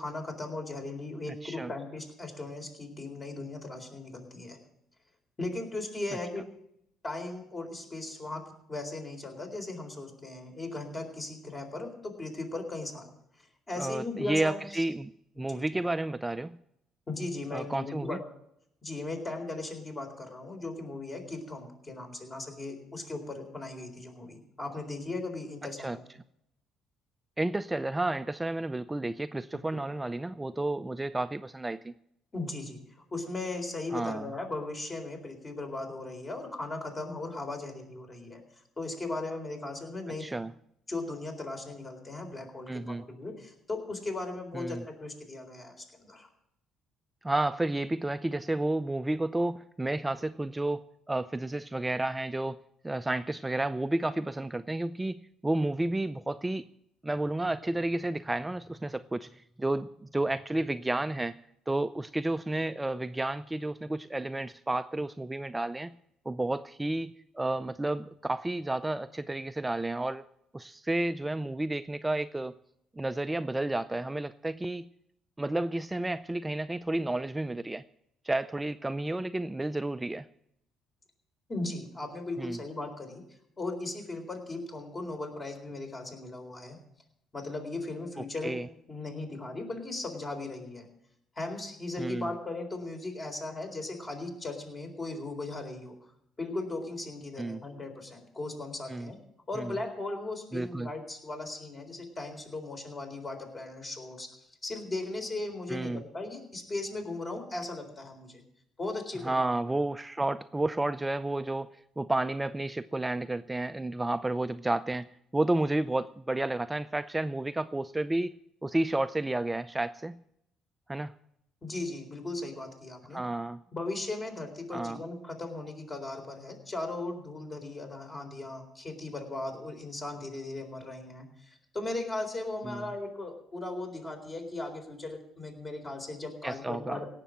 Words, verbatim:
खाना खत्म और जहरीली एक ग्रुप अच्छा, साइंटिस्ट एस्ट्रोनॉट्स की टीम नई दुनिया तलाशने निकलती है। लेकिन ट्विस्ट ये है कि अच्छा, टाइम और स्पेस वहाँ वैसे नहीं चलता जैसे हम सोचते हैं, एक घंटा किसी ग्रह पर तो पृथ्वी पर कई साल। ऐसे अ, ही इंडिया ये आप किसी साइंस। मूवी के बारे में बता रहे हो? जी जी, मैं अ, एक मूवी कौन-सी की मूवी? बात जी मैं टाइम डायलेशन की बात कर रहा हूँ, जो कि मूवी है कीप थॉम के नाम से, नासा के उसके ऊपर बनाई गई थी जो मूवी। आपने देखी है कभी अच्छा, इंटरस्टेलर? अच्छा। इंटरस्टेलर हाँ, इंटरस्टेलर मैंने बिल्कुल देखी है, क्रिस्टोफर नॉलन वाली ना, वो तो मुझे काफ़ी पसंद आई थी। जी, जी। उसमें सही बताया हाँ, गया है, भविष्य में पृथ्वी बर्बाद हो रही है और खाना खत्म और हवा जहरीली हो रही है। तो इसके बारे में मेरे ख़्याल से उसमें नई अच्छा। जो दुनिया तलाशने निकलते हैं ब्लैक होल हुँ, के हुँ, पाने के लिए, तो उसके बारे में बहुत हुँ। अच्छा ट्विस्ट दिया गया है उसके अंदर। हाँ, फिर ये भी तो है कि जैसे वो मूवी को तो मेरे ख़्याल से खुद जो अ, फिज़िसिस्ट वग़ैरह हैं, जो अ, साइंटिस्ट वग़ैरह हैं, वो भी काफ़ी पसंद करते हैं क्योंकि वो मूवी भी बहुत ही मैं बोलूँगा अच्छे तरीके से दिखाया ना उस उसने सब कुछ। जो जो एक्चुअली विज्ञान है, तो उसके जो उसने अ, विज्ञान के जो उसने कुछ एलिमेंट्स, पात्र उस मूवी में डाले हैं, वो बहुत ही अ, मतलब काफ़ी ज़्यादा अच्छे तरीके से डाले हैं और उससे जो है मूवी देखने का एक नज़रिया बदल जाता है। हमें लगता है कि मतलब कि इससे हमें एक्चुअली कहीं न कहीं थोड़ी नॉलेज भी मिल रही है। चाहे थोड़ी कम ही हो लेकिन मिल ज़रूर रही है। जी, आपने बिल्कुल हुँ। सही बात करी और इसी फ़िल्म पर कीप थॉम को नोबेल प्राइज़ भी मेरे ख़्याल से मिला हुआ है। मतलब ये फ़िल्म फ्यूचर ओके। नहीं दिखा रही बल्कि समझा भी रही है। हेम्स हीज़र की बात हुँ, करें तो म्यूज़िक ऐसा है जैसे खाली चर्च में कोई रूह बजा रही हो। बिल्कुल टॉकिंग सीन की तरह हुँ, हंड्रेड परसेंट गॉसबम्प्स आते हुँ, हैं और हुँ, ब्लैक होल वो स्पिन बिल्कुल। राइट्स वाला सीन है जैसे टाइम स्लो मोशन वाली वाटर प्लैनेट शॉट्स। सिर्फ़ देखने से मुझे नहीं हुँ। लगता ये स्पेस में घूम रहा हूँ ऐसा लगता है मुझे। बहुत अच्छी फ़िल्म हाँ, है। वो शॉट वो शॉट जो है वो जो वो पानी में अपनी शिप को लैंड करते हैं एंड वहाँ पर वो जब जाते हैं, वो तो मुझे भी बहुत बढ़िया लगा था। इनफैक्ट शायद मूवी का पोस्टर भी उसी शॉट से लिया गया है शायद से, है ना? जी, जी, बिल्कुल सही बात की आपने। हाँ, भविष्य में धरती पर हाँ। जीवन खत्म होने की कगार पर है। चारों ओर धूल भरी अदा आँधियाँ, खेती बर्बाद और इंसान धीरे-धीरे मर रहे हैं। तो मेरे ख़्याल से वो हमारा हुँ, एक पूरा वो दिखाती है कि आगे फ्यूचर में मेरे ख़्याल से जब काली कैसा होगा? पत्थर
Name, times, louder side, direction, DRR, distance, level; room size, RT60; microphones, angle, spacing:
voice 1, 0.0-4.6 5.4-6.4 7.0-8.4 8.7-13.1 13.7-14.8 15.4-15.6 17.1-18.2 18.8-26.0 32.3-32.8 33.1-38.4 38.8-40.3 40.9-46.3 81.5-83.2 83.6-86.8 87.3-88.6 88.9-90.9 91.4-96.0 96.4-99.2 99.5-108.4 108.8-109.5 121.6-123.2 123.7-137.1, left 2 dB, 30° left, 4 dB, 4.0 m, -37 dB
voice 2, 13.8-15.1 15.4-16.6 17.5-18.2 25.8-26.0 27.4-31.9 33.9-34.3 40.2-40.5 42.7-43.0 44.5-44.8 47.2-52.6 52.8-56.7 57.0-61.4 61.7-65.9 66.3-70.2 70.5-72.5 73.0-74.9 75.4-77.8 78.2-80.3 82.4-82.6 88.4-88.7 92.0-92.3 97.4-97.6 98.9-99.1 99.6-99.7 100.5-100.9 105.7-106.0 109.2-115.1 115.3-118.4 118.6-120.2 120.9-121.1 123.1-123.6 124.7-125.0 132.6-132.9 136.4-137.0, right 2 dB, 15° right, 12 dB, 0.4 m, -31 dB
17.0 x 6.7 x 7.7 m, 0.76 s
hypercardioid pair, 55°, 0 cm